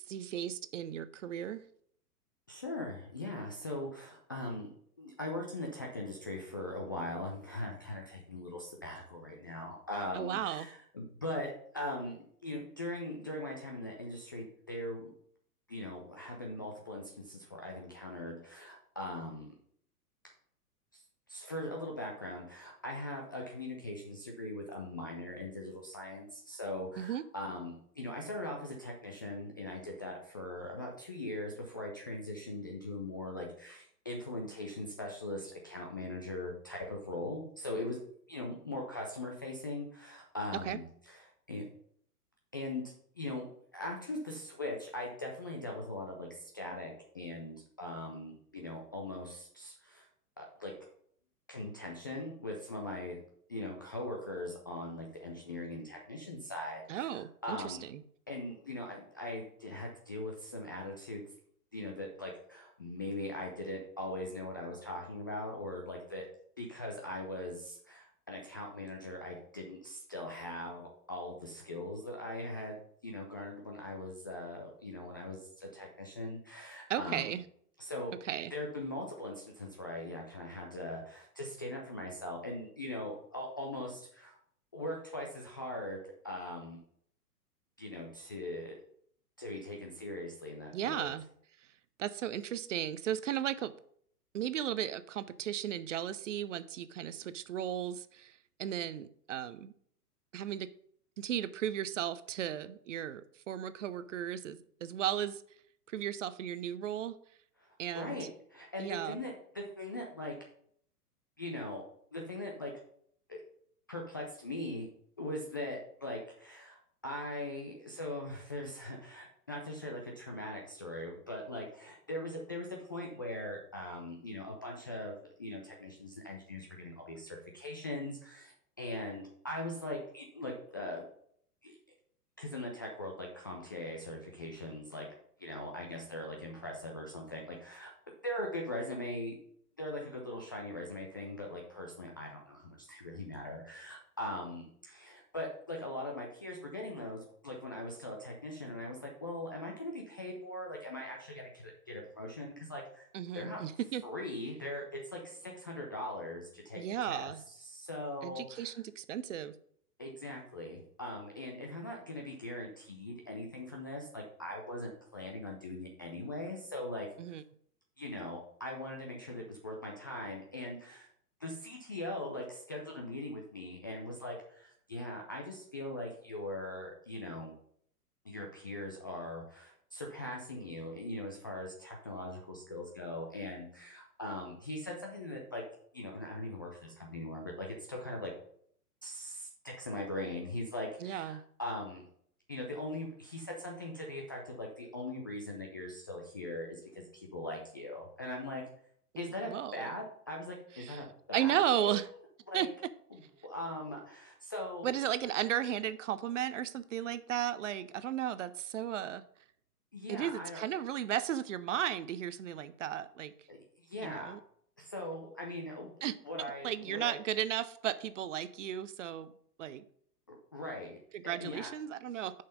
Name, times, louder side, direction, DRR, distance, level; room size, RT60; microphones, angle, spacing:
voice 1, 0.1-1.6 10.1-10.7 27.0-27.2 40.6-40.8 56.9-58.0 76.9-77.4 78.2-78.5 90.7-91.2 92.0-93.7 94.3-98.3 98.6-99.7 100.3-100.7 101.2-103.2 103.5-105.4 105.9-107.1 107.8-108.2 108.8-109.2 153.1-154.0 156.7-157.4 158.2-159.5 167.2-167.4 191.0-191.4 199.5-200.0 200.8-201.0 201.3-202.1 202.5-202.7 204.8-209.2 210.1-213.3 214.0-214.4 216.0-216.1 216.6-219.3 219.6-219.8 221.1-222.4, right 11 dB, 50° right, 14 dB, 0.7 m, -35 dB
voice 2, 2.5-4.7 5.0-15.1 15.7-19.5 21.3-38.0 38.3-41.7 42.5-42.8 43.2-43.4 43.7-50.1 50.4-50.7 51.5-53.2 53.5-57.8 58.3-61.2 61.7-66.3 66.6-77.3 77.8-78.2 78.5-84.4 84.7-86.8 87.8-88.8 89.4-91.1 107.9-110.3 111.4-111.8 112.1-112.7 113.3-113.4 113.9-114.9 115.2-131.0 131.6-131.8 132.4-135.1 135.4-137.9 138.2-139.3 139.8-153.1 153.3-153.6 154.0-157.3 157.6-158.8 160.0-167.1 168.0-171.1 171.4-177.5 178.2-185.6 185.9-188.3 189.0-192.0 192.5-198.6 199.2-202.0 202.5-202.7 203.1-204.9 209.9-210.6 213.5-213.6 213.9-214.3 214.8-215.9 216.2-217.1 220.3-221.7, left 1 dB, 15° left, -1 dB, 0.3 m, -41 dB
6.6 x 5.6 x 5.3 m, 0.63 s
figure-of-eight pair, 110°, 47 cm